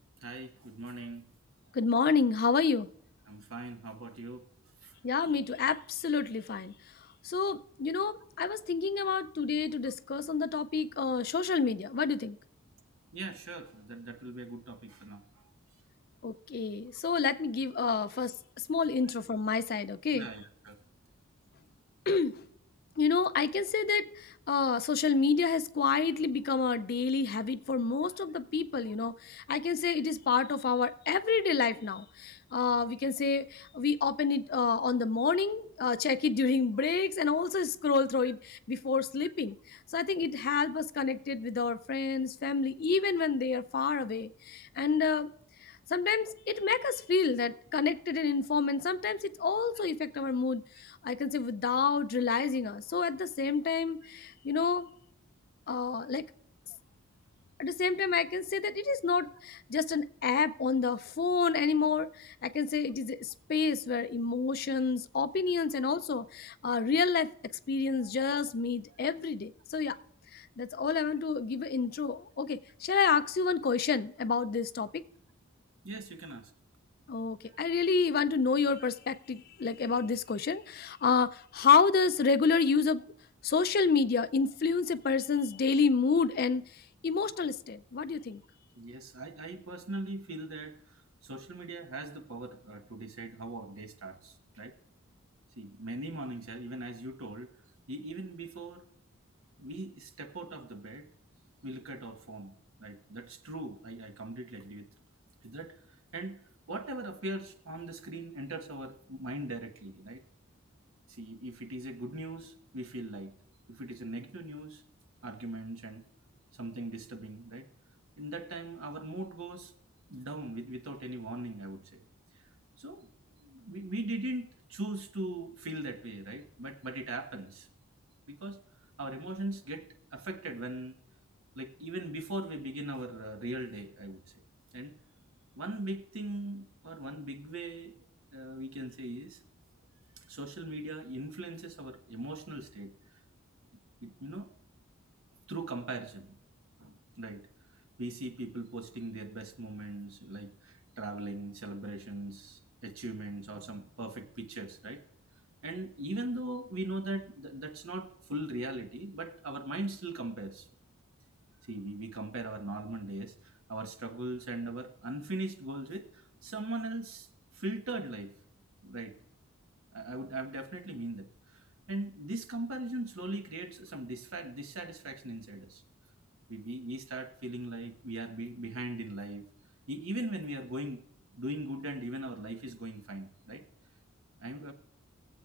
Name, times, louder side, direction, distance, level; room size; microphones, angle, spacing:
voice 1, 0.2-1.3 3.3-4.4 4.8-4.9 9.0-9.1 13.1-15.2 20.1-20.8 64.8-64.9 65.7-65.9 68.0-68.1 75.8-76.5 88.7-90.7 91.2-94.7 95.6-97.5 97.9-98.8 99.6-101.1 101.6-104.9 105.4-105.7 106.1-110.2 111.1-113.3 113.7-114.8 115.2-116.1 116.6-117.7 118.2-119.7 120.1-122.0 122.8-123.1 123.4-127.7 128.3-128.6 129.0-130.9 131.5-134.2 134.7-134.9 135.5-138.0 138.3-139.4 140.2-142.9 144.0-144.5 145.5-146.4 146.8-147.5 148.0-155.0 155.6-160.7 161.7-163.3 163.7-167.3 167.5-168.3 168.8-169.2 169.9-171.3 171.9-175.8 176.5-179.5 179.9-181.0 181.3-183.6 184.4-184.7, right 1 dB, 80° right, 1.1 m, -40 dB
voice 2, 1.7-2.9 5.0-6.7 7.2-12.4 16.2-18.3 18.7-20.3 22.1-22.4 23.0-39.6 39.9-45.3 45.9-54.9 55.7-56.2 57.6-67.3 67.7-70.0 70.3-75.0 77.1-83.0 83.4-86.6 87.0-88.4, left 5 dB, 45° left, 0.4 m, -29 dB
20.0 x 8.0 x 2.4 m
head